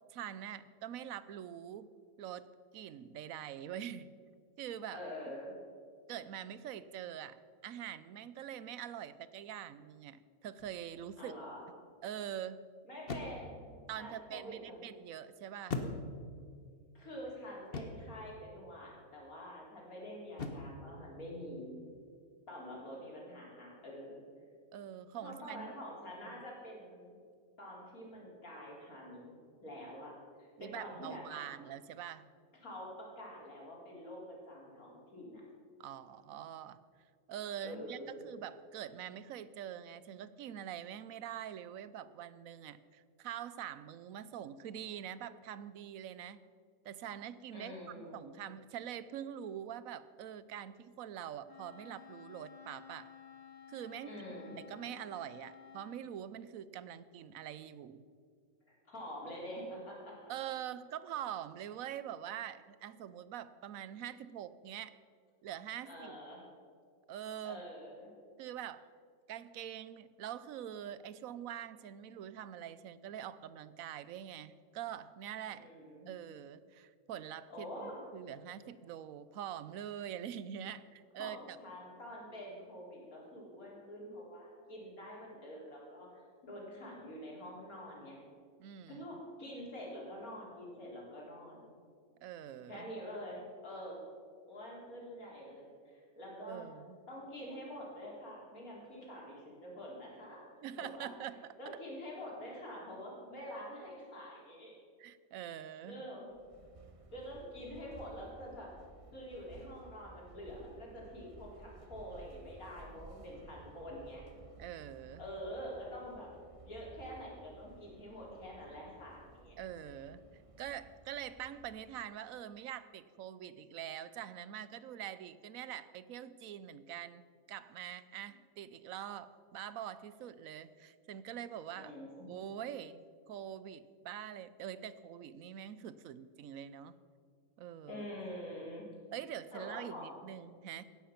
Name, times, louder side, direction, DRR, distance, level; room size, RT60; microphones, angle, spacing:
voice 1, 0.1-2.4 2.7-4.1 4.6-5.0 6.1-11.4 12.0-12.6 13.9-15.8 24.7-25.9 26.2-26.4 30.6-32.3 35.8-36.8 37.3-46.4 46.8-53.1 53.7-54.4 54.7-58.0 60.3-65.0 65.4-66.2 67.1-67.7 68.4-68.9 69.3-75.7 76.1-81.6 88.6-89.1 92.2-92.9 96.4-97.0 100.6-101.5 105.0-106.1 114.6-115.3 119.6-120.2 120.6-131.9 132.3-137.0 137.6-138.0 139.1-140.8, right 10 dB, 75° right, 15 dB, 1.1 m, -44 dB
voice 2, 4.9-5.5 11.2-11.6 12.8-14.8 16.9-21.7 22.5-24.2 25.2-27.1 27.6-29.4 29.6-30.1 30.4-31.5 32.6-35.4 37.6-38.2 47.5-48.2 54.0-54.5 58.9-60.3 65.8-66.4 67.4-68.1 75.5-76.1 77.5-78.0 81.2-88.2 88.9-91.7 92.7-94.0 94.5-96.7 97.1-100.4 100.7-101.1 101.6-104.7 105.8-106.3 107.1-108.7 109.1-114.2 115.2-116.3 116.6-119.6 131.7-132.3 137.9-138.9 139.5-140.2, equal, 75° left, -4 dB, 4.3 m, -46 dB
phone book drop on table and push, 10.6-11.0 13.0-13.6 15.7-16.4 17.7-18.2 20.4-20.8, left 3 dB, 45° left, 1.3 m, -40 dB
Wind instrument woodwind instrument, 51.5-56.0, left 7 dB, 15° left, 1.7 m, -54 dB
sound 1, 106.3-122.1, right 3 dB, 30° right, 0.8 m, -56 dB
17.0 x 10.5 x 5.8 m, 2.2 s
omnidirectional pair, 1.5 m